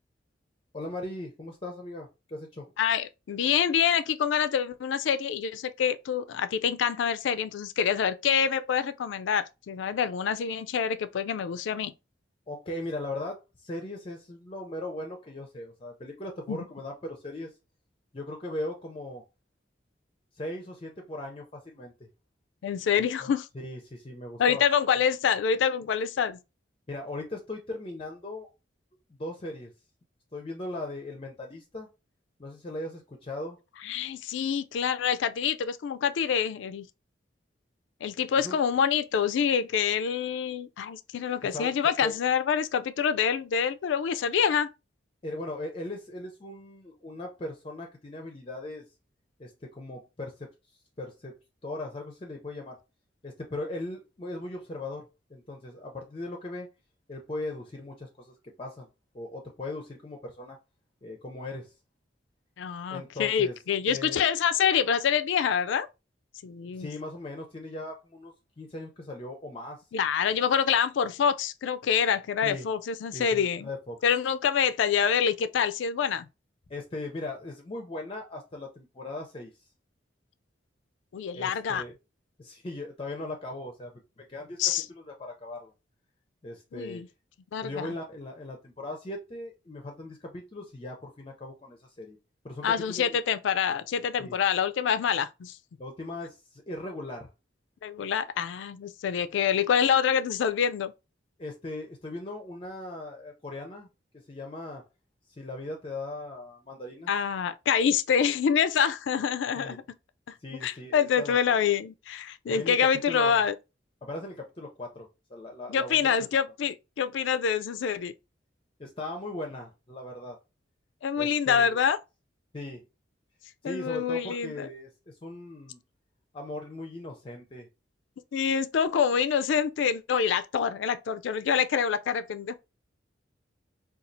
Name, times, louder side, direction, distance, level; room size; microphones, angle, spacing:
voice 1, 0.7-2.7 12.5-17.5 18.1-19.2 20.4-22.1 23.0-24.8 26.9-28.5 29.1-29.7 30.3-31.9 32.4-33.6 38.4-38.6 41.4-42.2 45.2-48.8 49.4-50.5 51.0-51.3 51.6-52.8 53.2-56.7 57.1-58.9 59.1-60.6 61.0-61.7 62.9-63.5 63.9-64.2 66.6-69.8 72.4-72.7 73.1-74.0 76.7-79.5 81.3-81.9 82.4-85.7 86.4-87.0 87.6-92.2 92.4-93.2 94.2-94.4 95.8-97.3 101.4-103.9 104.3-104.8 105.4-107.1 109.6-109.8 110.4-111.7 112.5-113.5 114.0-116.1 118.8-120.4 121.2-121.8 122.5-122.8 123.6-125.8 126.3-127.7, left 2 dB, 30° left, 0.5 m, -39 dB
voice 2, 2.8-11.9 16.5-16.6 22.6-23.5 24.4-26.4 33.8-36.9 38.0-44.7 62.6-65.9 66.4-66.9 69.9-73.7 74.0-76.3 81.1-81.8 84.6-84.9 86.7-87.1 87.5-87.9 92.6-95.6 97.8-100.9 107.1-109.8 110.6-113.5 115.7-118.1 121.0-122.0 123.6-124.7 128.3-132.5, left 7 dB, 85° left, 0.3 m, -26 dB
4.2 x 2.3 x 2.6 m
head